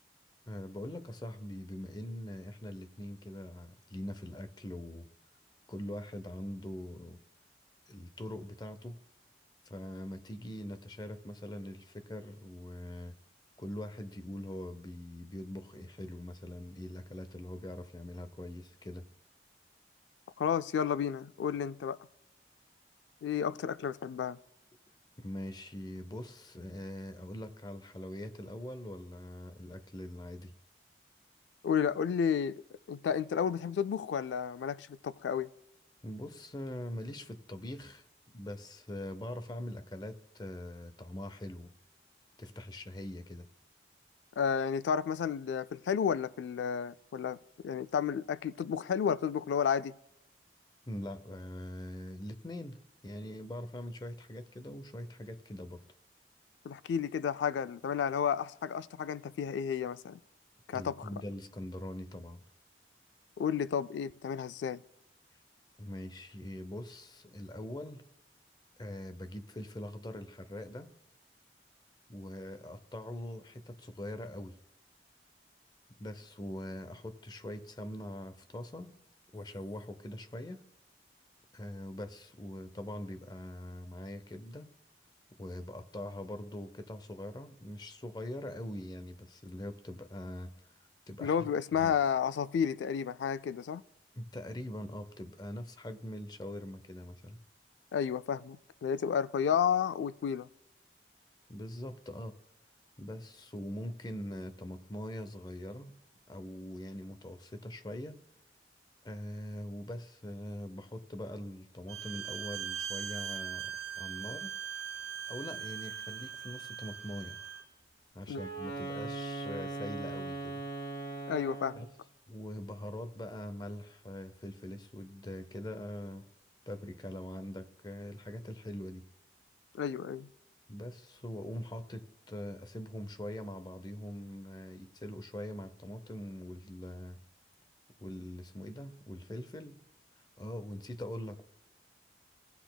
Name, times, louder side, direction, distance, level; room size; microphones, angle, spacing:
voice 1, 0.5-5.1 5.7-7.2 7.9-9.0 9.7-13.2 13.6-19.1 25.2-30.5 36.0-41.7 42.4-43.5 50.9-55.8 60.7-62.4 65.8-68.0 68.8-70.9 72.1-74.6 76.0-78.9 79.3-80.6 81.5-84.7 85.4-90.5 91.1-91.9 94.1-97.4 101.5-102.4 103.0-106.0 106.3-108.2 109.0-114.5 115.3-117.4 118.1-120.6 121.8-121.9 122.3-126.3 126.7-129.1 130.7-137.2 138.0-139.8 140.4-141.4, left 1 dB, 25° left, 0.5 m, -43 dB
voice 2, 20.4-22.0 23.2-24.4 31.6-32.6 32.9-35.5 44.4-47.4 47.6-50.0 56.6-60.2 60.7-61.1 63.4-64.8 91.2-93.8 97.9-100.5 118.3-118.4 121.3-121.8 129.7-130.3, left 7 dB, 90° left, 0.3 m, -32 dB
Bowed string instrument, 111.9-117.6, right 8 dB, 70° right, 1.1 m, -40 dB
Wind instrument woodwind instrument, 118.3-122.0, right 3 dB, 70° left, 2.9 m, -39 dB
17.0 x 7.9 x 2.2 m
head